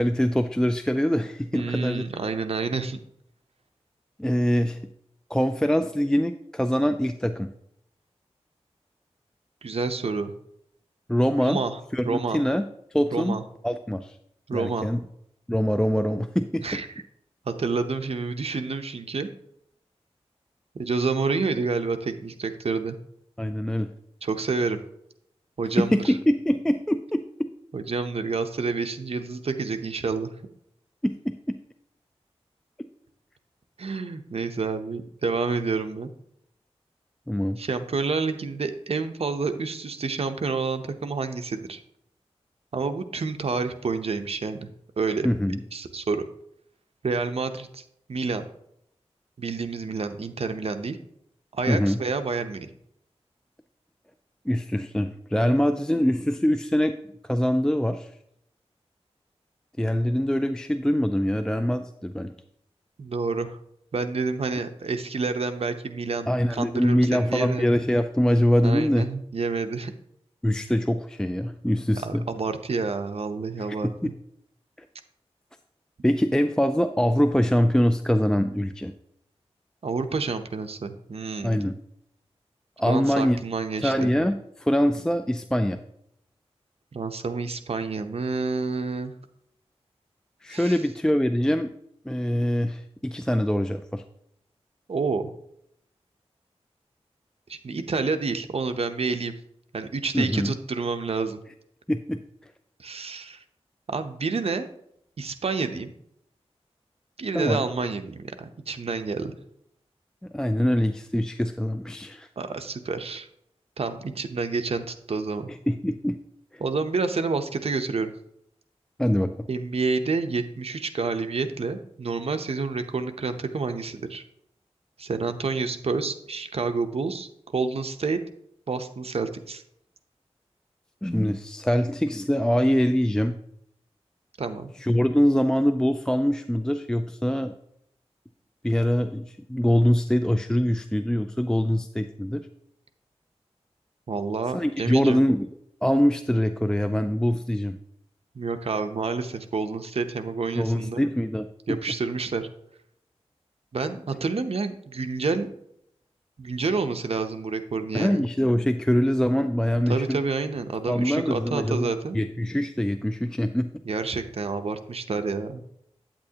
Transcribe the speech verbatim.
Kaliteli topçuları çıkarıyor da o kadar da. Hmm, aynen aynen. Ee, Konferans ligini kazanan ilk takım. Güzel soru. Roma, Roma. Roma. Fiorentina, Tottenham, Roma. Alkmaar Roma. derken Roma Roma Roma. Hatırladım şimdi, bir düşündüm çünkü. E, Jose Mourinho'ydu galiba teknik direktörü de. Aynen öyle. Çok severim. Hocamdır. Hocamdır. Galatasaray beşinci yıldızı takacak inşallah. Neyse abi. Devam ediyorum ben. Tamam. Şampiyonlar Ligi'nde en fazla üst üste şampiyon olan takımı hangisidir? Ama bu tüm tarih boyuncaymış yani. Öyle Hı hı. bir işte soru. Real Madrid, Milan, bildiğimiz Milan, Inter Milan değil. Hı Ajax hı. veya Bayern Münih. Üst üste. Real Madrid'in üst üste üç sene kazandığı var. Diğerlerinde öyle bir şey duymadım ya. Real Madrid'dir belki. Doğru. Ben dedim hani eskilerden belki Milan Aynen dedim kandırır mı Milan seni diye falan bir de. ara şey yaptım acaba dedim de. Aynen. Yemedi. üç de çok şey ya. Üst üste. Abi, abartı ya. Vallahi abartı. Peki en fazla Avrupa Şampiyonası kazanan ülke? Avrupa Şampiyonası. Hmm. Aynen. Fransa Almanya, aklımdan geçti. İtalya, Fransa, İspanya. Fransa mı İspanya mı? Şöyle bir tüyo vereceğim. Ee, iki tane doğru cevap var. Oo. Şimdi İtalya değil. Onu ben bir eleyeyim. Yani Hı üçte iki hı. tutturmam lazım. Abi birine İspanya diyeyim. Birine de Tamam. Almanya diyeyim ya. İçimden geldi. Aynen öyle. İkisi de üç kez kazanmış. Aa, süper. Tam içimden geçen tuttu o zaman. O zaman biraz seni baskete götürüyorum. Hadi bakalım. N B A'de yetmiş üç galibiyetle normal sezon rekorunu kıran takım hangisidir? San Antonio Spurs, Chicago Bulls, Golden State, Boston Celtics. Şimdi Celtics'le A'yı eleyeceğim. Tamam. Jordan zamanı Bulls almış mıdır? Yoksa bir ara Golden State aşırı güçlüydü. Yoksa Golden State midir? Vallahi Sanki eminim. Jordan almıştır rekoru ya. Ben Bulls diyeceğim. Yok abi, maalesef Golden State Golden Hemogonya'sında State miydi? yapıştırmışlar. Ben hatırlıyorum ya, güncel güncel olması lazım bu rekorun Ha, yani. işte o şey körülü zaman bayağı Tabii meşhur. tabii aynen. Adam Adamlar üçlük da dedim ata ata acaba zaten. yetmiş üç de yetmiş üç yani. Gerçekten abartmışlar ya.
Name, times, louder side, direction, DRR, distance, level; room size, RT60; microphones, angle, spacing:
voice 1, 0.0-2.0 4.2-4.8 5.3-7.5 11.1-11.6 11.9-12.6 12.9-13.4 13.6-14.2 14.5-15.0 15.5-16.6 23.4-23.9 25.9-27.5 31.0-31.6 37.3-37.6 45.2-45.6 51.7-52.0 54.5-56.9 57.2-58.1 59.8-62.3 66.3-69.1 70.4-72.2 73.8-74.1 74.8-74.9 76.0-78.9 81.4-81.8 82.8-83.4 83.8-85.8 90.4-91.7 92.1-94.0 100.1-100.5 101.9-102.2 107.3-107.7 110.3-112.3 115.5-116.2 116.5-116.6 119.0-119.5 131.0-133.4 134.8-137.5 138.6-142.4 144.5-145.5 145.8-147.8 150.6-151.9 157.9-160.3 160.9-163.7, equal, 5° left, 8 dB, 0.3 m, -24 dB
voice 2, 1.5-3.0 9.6-10.3 11.4-11.8 12.0-12.4 13.1-13.4 14.5-14.9 16.6-16.9 17.5-19.3 20.7-23.0 24.2-24.8 25.6-26.1 27.7-30.4 33.8-36.1 37.6-41.8 42.7-44.7 45.0-45.3 45.7-46.2 47.0-47.8 48.1-48.5 49.4-51.0 51.5-52.7 63.0-63.6 63.9-67.7 68.6-69.9 72.0-74.1 79.8-81.6 82.9-84.1 86.9-89.1 90.5-90.8 94.9-95.3 97.5-99.3 99.7-101.4 102.8-103.4 103.9-104.7 105.2-105.9 107.2-109.3 112.4-113.3 113.8-115.5 116.6-118.1 119.5-124.2 125.0-128.2 128.7-129.6 134.4-134.7 144.1-145.2 148.3-151.1 151.7-152.5 153.7-155.5 156.4-158.2 159.9-162.2 163.8-165.6, right 4 dB, 65° right, 8 dB, 0.7 m, -29 dB
8.7 x 8.6 x 2.8 m, 0.75 s
wide cardioid pair, 90°, 11 cm